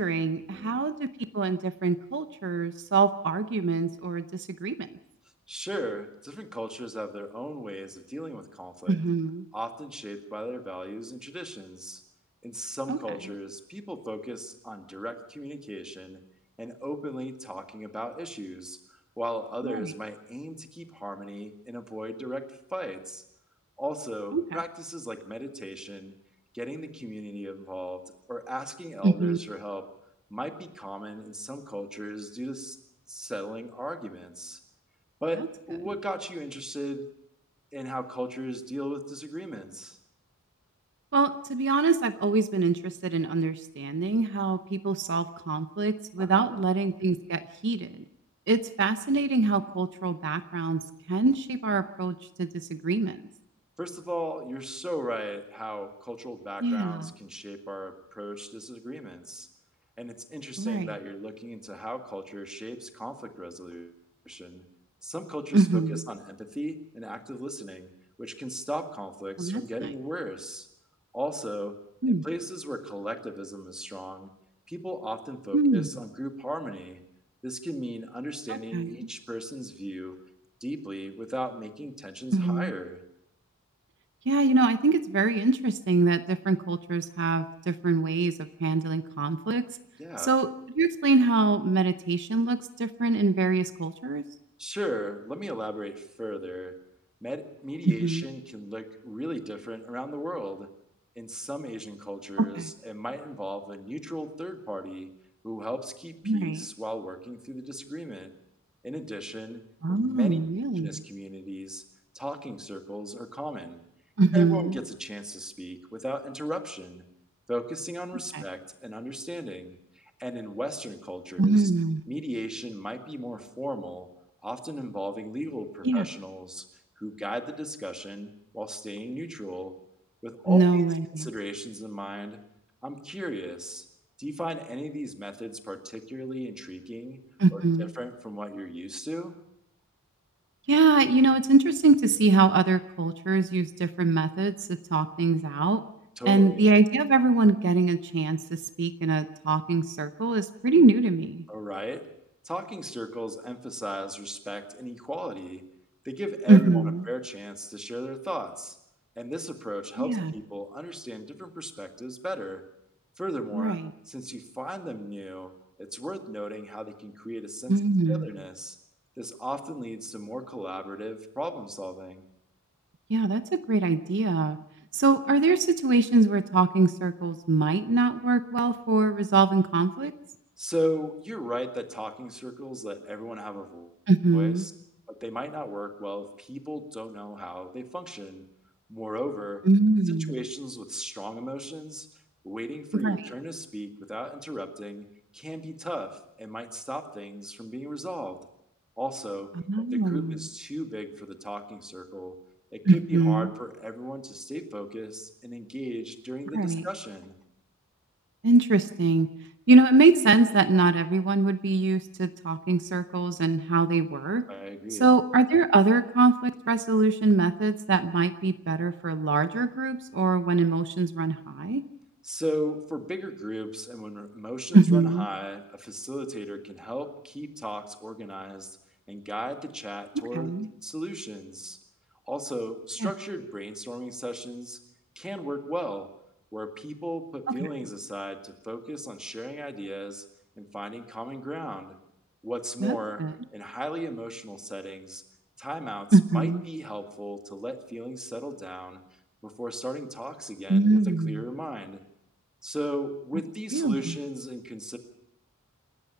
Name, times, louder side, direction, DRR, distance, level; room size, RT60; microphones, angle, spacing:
voice 1, 0.0-4.9 8.9-9.4 12.9-13.0 19.6-19.9 24.3-24.4 29.0-29.4 41.1-48.0 48.5-50.8 51.1-53.2 56.6-57.1 60.6-60.9 65.5-66.0 69.4-69.9 72.0-72.2 75.5-75.9 78.5-78.9 82.3-82.7 84.3-89.7 90.2-90.5 90.8-94.2 97.9-98.2 102.4-102.7 106.3-106.6 109.8-111.0 114.2-114.8 118.3-118.4 121.4-122.0 125.8-126.0 130.5-131.3 137.4-137.9 140.7-145.8 146.3-151.4 156.5-157.0 160.0-160.3 163.5-163.8 167.7-168.3 173.1-174.6 174.9-180.1 184.1-184.6 189.7-190.3 192.9-193.3 199.7-200.4 202.9-203.5 206.5-206.8 208.4-209.3 209.7-214.5 215.0-221.8 224.7-225.3 230.3-230.7 233.0-233.1 237.5-237.6 242.8-243.3 246.1-246.6 250.7-251.4 253.7-254.2, right 3 dB, 55° right, 12 dB, 0.7 m, -23 dB
voice 2, 5.5-9.0 9.5-12.0 12.4-16.2 16.6-18.8 19.2-23.2 23.8-26.1 26.5-28.0 28.3-29.8 30.3-32.8 33.1-34.6 35.2-35.4 35.7-37.1 37.7-40.0 46.2-46.6 53.8-59.5 60.0-64.0 64.3-64.6 65.0-67.9 68.2-70.7 71.1-71.7 72.1-74.3 74.7-77.0 77.4-80.1 80.6-83.0 90.0-90.3 94.6-96.7 97.2-100.7 101.2-105.1 105.4-108.3 108.8-109.6 109.9-110.4 110.8-111.8 112.1-113.8 114.3-117.0 117.5-121.7 122.1-124.1 124.4-126.6 127.0-129.7 130.2-130.9 131.2-132.4 132.8-133.8 134.2-137.2 137.5-139.4 146.2-146.7 151.5-152.0 152.4-155.6 156.0-158.8 159.2-162.6 163.2-163.8 164.1-165.5 165.8-167.7 168.1-168.8 169.2-172.2 180.6-183.9 184.3-184.7 185.1-188.4 188.9-189.6 190.1-192.1 192.4-195.0 195.3-198.4 199.0-199.5 199.8-202.3 202.7-207.3 214.5-215.2 222.2-228.8 229.1-231.8 232.3-234.8 235.2-236.1 236.5-240.2 240.6-241.9 242.4-243.2 243.5-245.2 245.6-249.0 249.4-252.0 252.6-255.0, equal, 5° right, 5 dB, 2.0 m, -36 dB
28.5 x 13.5 x 7.1 m, 0.74 s
head